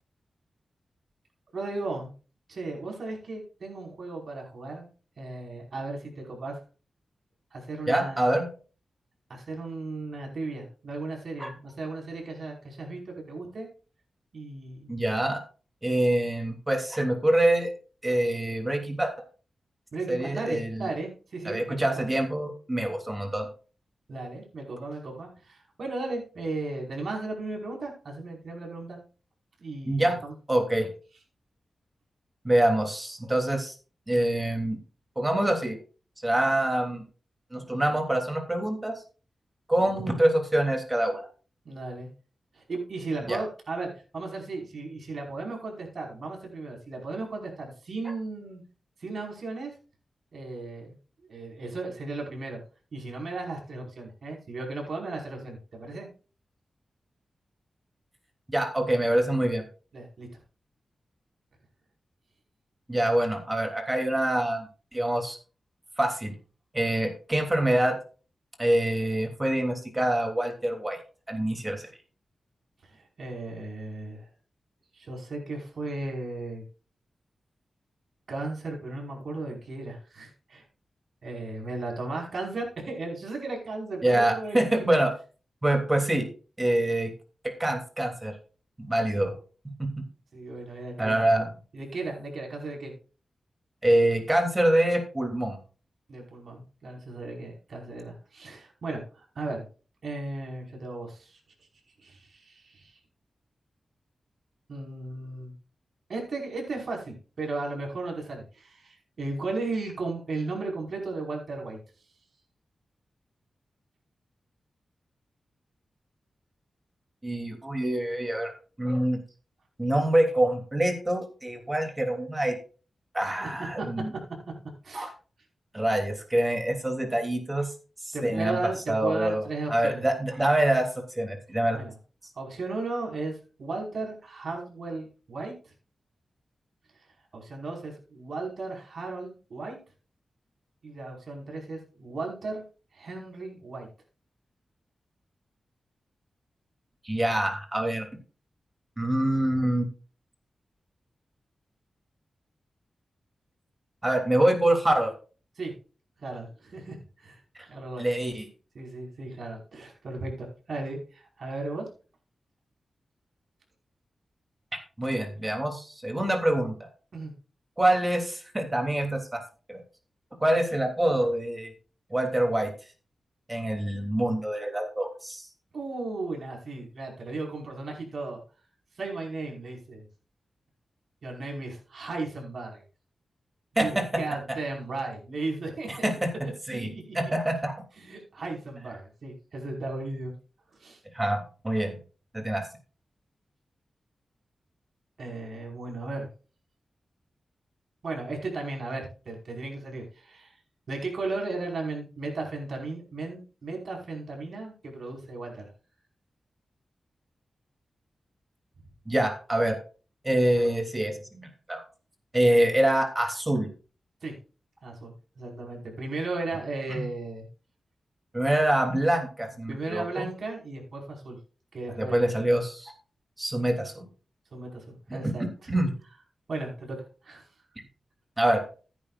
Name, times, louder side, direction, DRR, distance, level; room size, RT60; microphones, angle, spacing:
voice 1, 1.5-2.1 2.5-4.9 5.2-6.6 7.5-8.3 9.3-13.7 14.3-14.9 19.9-22.1 24.1-29.0 29.6-30.3 41.7-42.1 42.5-48.6 49.0-49.7 50.3-52.6 52.9-56.1 59.9-60.3 72.8-74.3 74.9-76.6 78.3-80.6 81.2-84.9 90.3-91.2 91.7-92.9 96.1-99.7 100.0-101.4 102.0-103.0 104.7-105.5 106.1-111.8 123.2-124.2 124.8-125.1 128.1-130.0 131.7-131.9 132.4-135.5 137.3-139.8 140.8-142.6 142.9-143.9 155.6-155.7 156.2-158.1 158.8-161.8 167.1-167.3 175.7-178.4 179.0-180.0 181.2-182.8 183.7-186.1 186.7-187.2 188.0-190.3 190.8-191.0 195.2-196.3 198.0-200.6 200.9-205.7 214.2-214.3 214.8-217.5 219.7-221.4 221.7-222.3 224.5-225.7 226.5-227.4, right 3 dB, 70° right, 0 dB, 5.2 m, -35 dB
voice 2, 7.9-8.5 11.4-11.5 14.9-15.4 15.8-17.7 18.0-19.1 20.1-20.9 21.4-23.5 29.9-30.2 30.5-30.9 32.4-33.7 34.1-34.8 35.1-35.8 36.2-37.0 37.5-39.0 39.7-41.3 43.3-43.4 58.5-59.6 62.9-65.4 66.0-66.3 66.7-68.0 68.6-71.0 71.3-71.9 84.0-85.1 85.6-86.3 86.6-87.1 87.4-88.3 88.8-89.3 89.6-90.0 91.0-91.5 93.8-95.6 117.2-118.5 118.8-119.2 119.8-122.6 123.1-124.1 124.9-125.1 125.7-127.7 128.0-128.6 128.9-131.8 147.0-148.1 149.0-149.8 154.0-155.1 158.0-158.5 165.0-166.9 167.8-169.4 169.7-169.8 170.4-171.7 172.1-172.7 173.5-175.5 183.7-184.2 185.9-186.3 186.7-186.9 187.1-187.8 191.1-192.0 192.3-192.6 209.1-209.8 210.2-211.8 212.3-213.7 216.9-217.0 218.3-220.3 222.0-222.9 223.4-224.1 225.1-225.9 228.4-228.6, right 1 dB, 20° right, 3 dB, 3.1 m, -25 dB
15.0 x 10.5 x 2.6 m, 0.36 s
cardioid pair, 70°, 0 cm